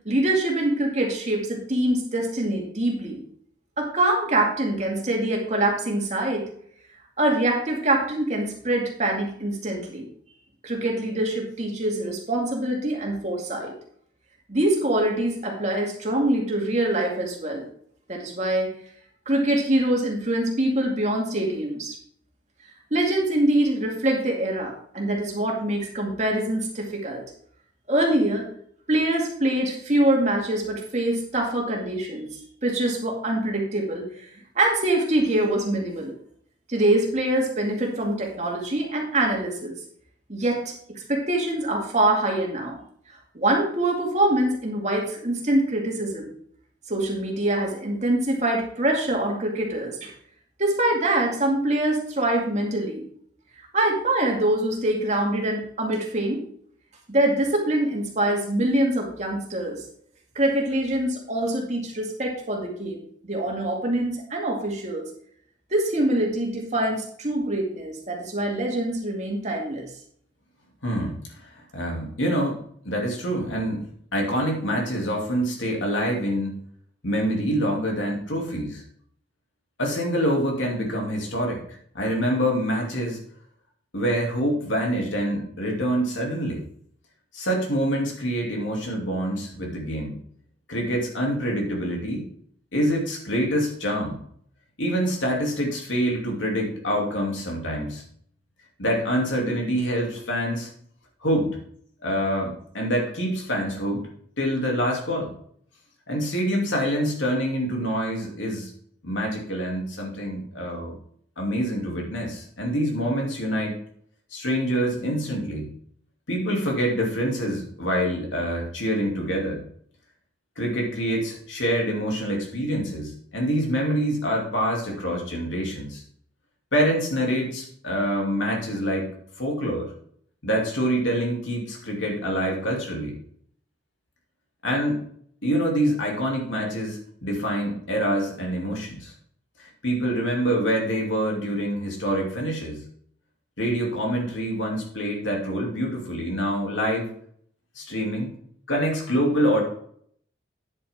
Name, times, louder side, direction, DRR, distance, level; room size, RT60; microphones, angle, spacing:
voice 1, 0.1-3.2 3.8-6.5 7.2-10.0 10.6-13.7 14.5-17.7 18.1-18.7 19.3-22.0 22.9-27.2 27.9-28.5 28.9-34.2 34.6-36.1 36.7-39.7 40.3-42.8 43.3-46.3 46.9-50.1 50.6-53.0 53.7-56.4 57.1-59.8 60.4-63.0 63.3-65.1 65.7-69.9, right 1 dB, 35° right, 0 dB, 2.2 m, -24 dB
voice 2, 70.8-71.2 71.5-72.6 72.8-73.8 74.1-76.6 77.0-78.8 79.8-81.6 81.9-83.2 83.9-86.6 87.3-90.2 90.7-92.2 92.7-94.2 94.8-98.0 98.8-100.7 101.2-101.6 102.0-104.1 104.4-105.3 106.1-108.7 109.0-111.0 111.4-113.8 114.3-115.7 116.3-119.6 120.6-126.0 126.7-129.1 129.4-129.9 130.4-133.2 134.6-135.0 135.4-139.1 139.6-142.8 143.6-147.1 147.8-148.3 148.7-149.6, equal, 85° left, 0 dB, 2.8 m, -26 dB
9.7 x 8.6 x 3.7 m, 0.62 s
head